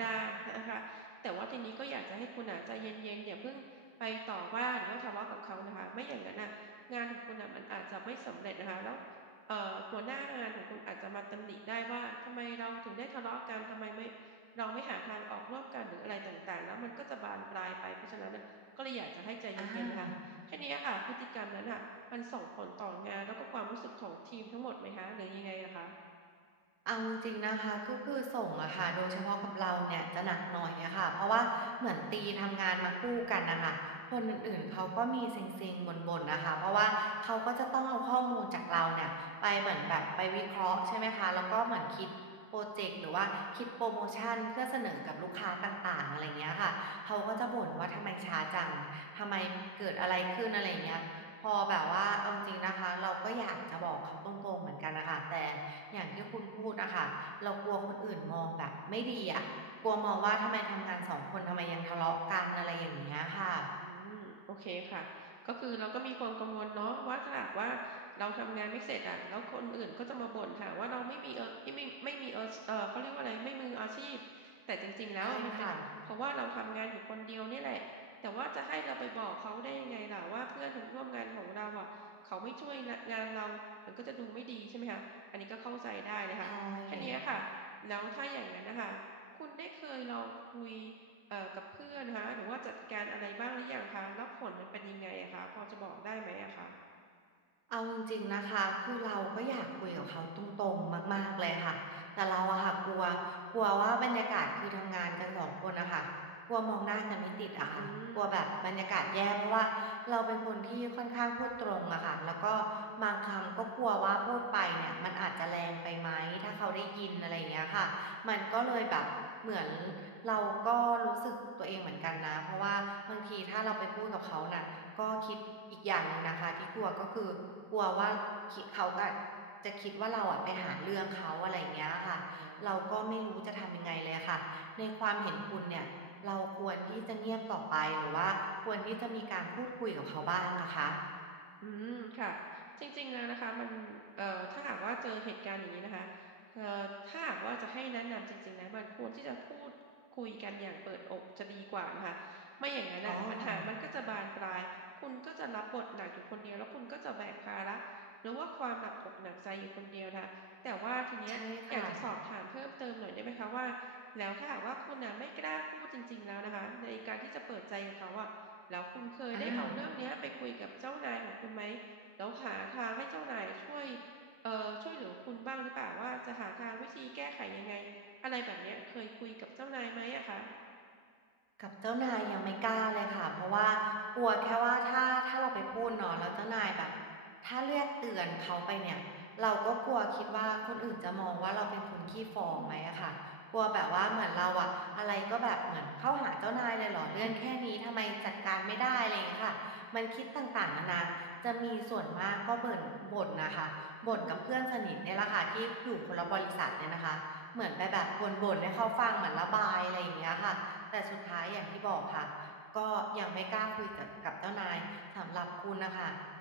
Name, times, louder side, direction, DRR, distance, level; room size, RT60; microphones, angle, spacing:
voice 1, 0.0-9.0 9.5-18.4 18.8-21.8 22.1-25.9 63.8-75.7 76.1-77.8 78.2-83.6 83.9-85.0 85.3-87.5 87.8-89.0 89.4-90.9 91.3-91.5 91.8-96.7 107.8-108.4 132.3-132.9 141.6-149.7 150.1-158.9 159.2-161.4 161.7-168.3 168.7-174.0 174.4-180.5 192.5-192.8 197.2-197.5 204.1-204.4, right 5 dB, 80° right, 4 dB, 0.7 m, -42 dB
voice 2, 19.6-20.1 26.9-42.1 42.5-49.5 49.8-59.4 59.8-63.7 75.2-75.8 86.4-87.1 97.7-106.1 106.5-119.1 119.4-125.4 125.8-127.4 127.7-128.2 128.5-129.1 129.6-135.9 136.2-141.0 153.1-153.6 161.3-161.9 169.3-169.7 181.6-186.9 187.4-216.1, right 4 dB, 60° right, 4 dB, 1.2 m, -35 dB
9.4 x 6.3 x 5.1 m, 2.1 s
omnidirectional pair, 1.9 m